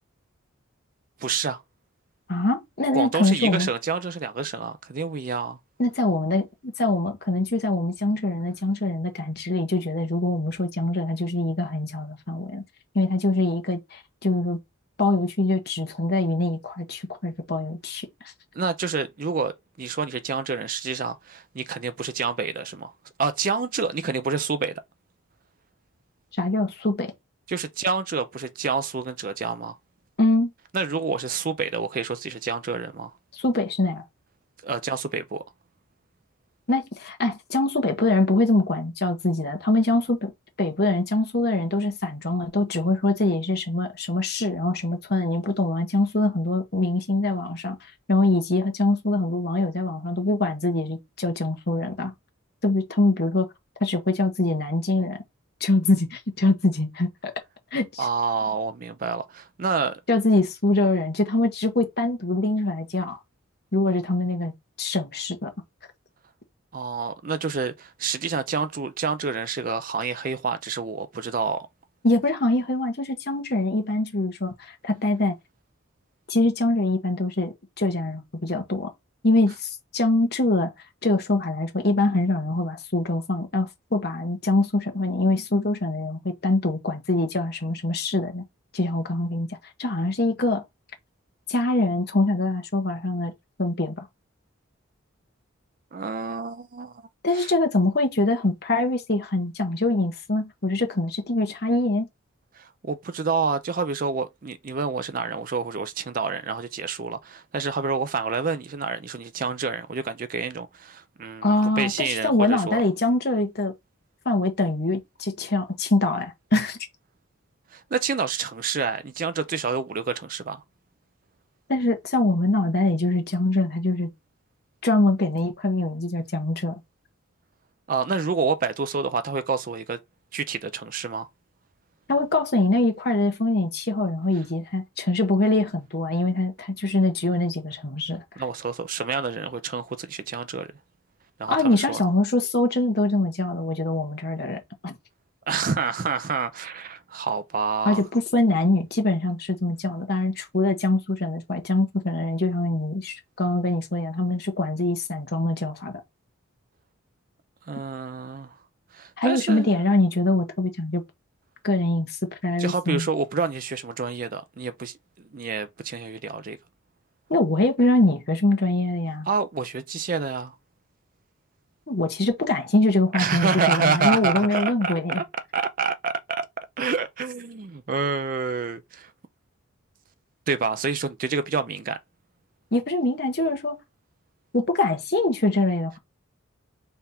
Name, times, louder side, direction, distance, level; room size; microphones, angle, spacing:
voice 1, 1.2-1.6 2.9-5.6 18.5-22.9 23.2-24.7 27.5-29.8 30.7-33.1 34.6-35.4 58.0-60.0 66.7-71.7 95.9-96.9 97.3-97.5 102.6-112.8 117.7-120.6 127.9-130.0 130.3-131.3 138.4-140.7 141.4-142.0 145.5-148.0 157.7-158.6 158.9-159.7 162.6-166.6 169.3-170.6 173.1-175.3 175.5-176.5 176.8-179.1 180.5-182.0, right 5 dB, 40° right, 0.4 m, -28 dB
voice 2, 2.3-3.7 5.8-12.6 12.9-14.6 15.0-18.1 26.4-27.1 30.2-30.5 33.3-34.0 36.7-40.3 40.6-47.8 48.1-52.1 52.6-53.5 53.8-55.2 55.6-57.3 57.7-58.1 60.1-63.2 63.7-64.5 64.8-65.5 72.0-75.4 76.3-78.9 79.2-80.7 81.0-88.4 88.7-90.6 91.5-93.3 93.6-94.1 97.2-102.1 111.4-113.7 114.2-116.8 121.7-124.1 124.8-126.8 132.1-138.2 141.5-144.9 147.9-156.0 159.2-161.0 161.6-163.1 167.3-169.3 171.9-175.2 182.7-183.8 184.5-186.0, left 2 dB, 50° left, 1.2 m, -23 dB
3.5 x 3.4 x 4.2 m
head